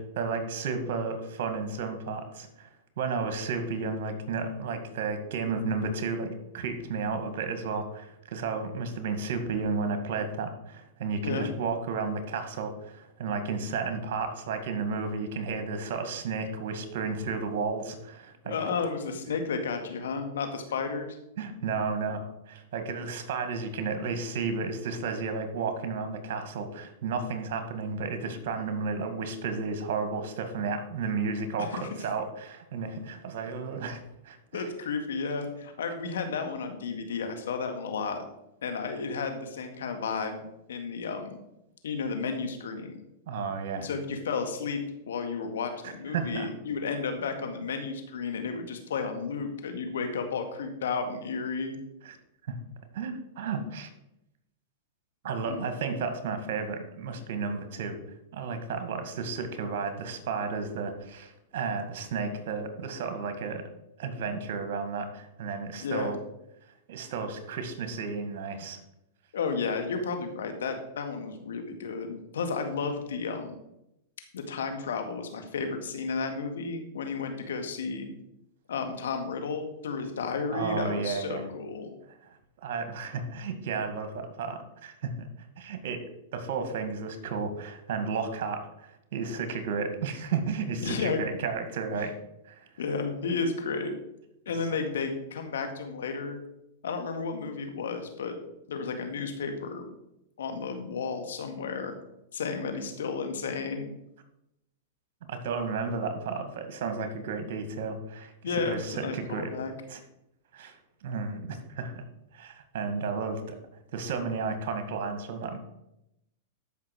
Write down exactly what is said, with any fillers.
They're like super fun in some parts. When I was super young, like, you know, like the game of number two like creeped me out a bit as well, because I must have been super young when I played that. And you can yeah. just walk around the castle, and like in certain parts, like in the movie, you can hear this sort of snake whispering through the walls. Like, oh, it was the snake that got you, huh? Not the spiders? No, no. Like the spiders you can at least see, but it's just as you're like walking around the castle, nothing's happening, but it just randomly like whispers these horrible stuff, and the, the music all cuts out. And then I was like, oh. That's creepy, yeah. I, we had that one on D V D. I saw that one a lot, and I, it had the same kind of vibe in the, um, you know, the menu screen. Oh, yeah. So if you fell asleep while you were watching the movie, you would end up back on the menu screen, and it would just play on loop, and you'd wake up all creeped out and eerie. I love, I think that's my favorite. It must be number two. I like that. Like, it's just such a ride. The spiders, the, uh, the snake, the, the sort of like a adventure around that, and then it's still yeah. it's still Christmassy and nice. Oh yeah, you're probably right. That that one was really good. Plus, I loved the um the time travel was my favorite scene in that movie when he went to go see um Tom Riddle through his diary. Oh, that was yeah, so yeah. cool. I, yeah, I love that part. it the full thing's just cool, and Lockhart is such a great he's such yeah. a great character, right? Yeah, he is great. And then they they come back to him later. I don't remember what movie it was, but there was like a newspaper on the wall somewhere saying that he's still insane. I don't remember that part, but it sounds like a great detail. Yeah, it's such a great. Mm. And I loved. There's so many iconic lines from that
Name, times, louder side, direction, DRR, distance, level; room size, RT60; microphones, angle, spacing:
voice 1, 0.0-2.7 3.0-18.6 21.4-34.7 43.3-43.9 45.8-46.5 52.0-52.2 52.5-52.6 52.9-53.9 55.2-58.0 58.3-63.6 64.0-66.2 66.9-68.8 80.5-81.4 82.6-85.3 85.6-86.0 86.3-92.1 92.5-92.6 105.3-108.3 108.7-109.5 109.9-110.0 110.5-112.0 112.3-113.6 113.9-115.6, right 4 dB, 65° right, 8 dB, 1.9 m, -33 dB
voice 2, 18.4-21.2 31.6-31.9 34.5-38.2 38.6-40.4 40.7-41.4 41.8-43.0 43.7-44.8 45.1-51.7 55.5-55.6 65.8-66.1 69.3-73.6 74.3-78.1 78.7-81.9 90.8-91.3 92.8-93.9 94.4-96.4 96.8-98.4 98.7-99.9 100.4-101.9 102.3-103.9 108.4-109.7, left 5 dB, 80° left, 6 dB, 1.8 m, -32 dB
13.5 x 5.8 x 4.7 m, 0.85 s
hypercardioid pair, 115°, 0 cm